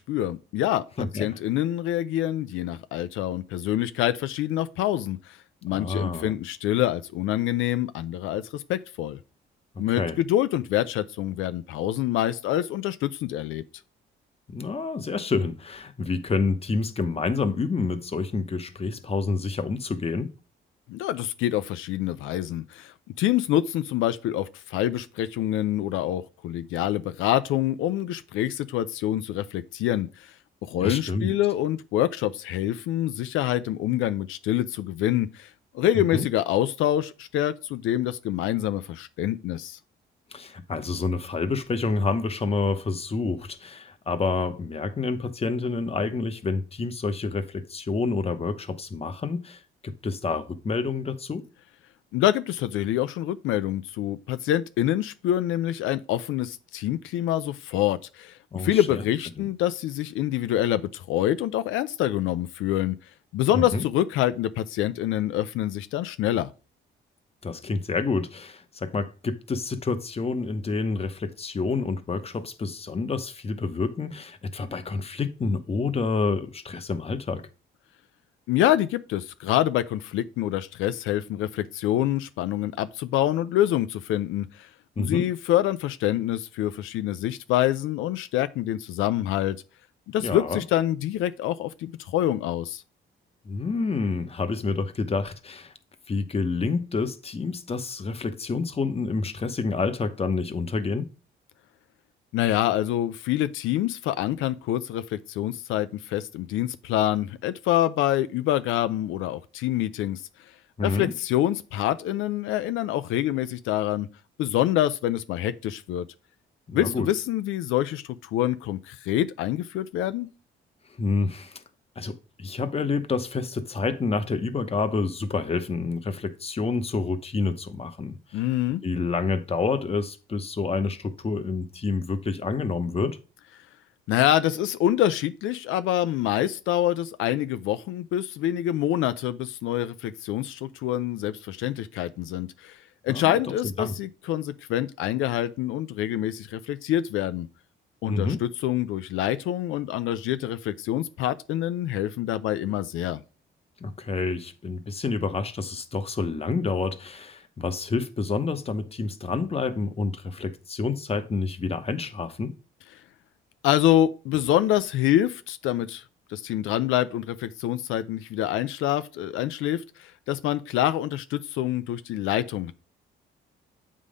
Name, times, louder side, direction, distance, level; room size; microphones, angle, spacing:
voice 1, 0.0-5.4 5.6-9.2 9.8-13.6 20.9-30.3 30.6-39.8 52.1-63.0 63.3-66.5 78.5-84.7 85.0-89.6 90.1-92.8 102.3-110.2 110.8-114.1 114.4-116.1 116.7-120.3 128.3-128.8 134.1-142.8 143.0-147.5 148.0-153.2 163.6-166.0 166.3-172.7, left 12 dB, 90° left, 0.5 m, -26 dB
voice 2, 5.7-6.4 9.7-10.2 14.5-20.3 30.8-31.3 35.9-36.3 40.3-51.4 58.5-59.0 59.4-59.5 63.5-63.8 67.4-77.4 85.0-85.3 90.2-90.6 93.4-95.7 96.1-101.1 110.8-111.1 116.7-117.1 121.0-121.6 122.0-128.4 128.8-133.2 143.1-143.4 143.6-143.9 148.1-148.4 153.8-162.5, left 4 dB, 30° left, 0.9 m, -28 dB
8.2 x 3.7 x 5.0 m
cardioid pair, 90°, 20 cm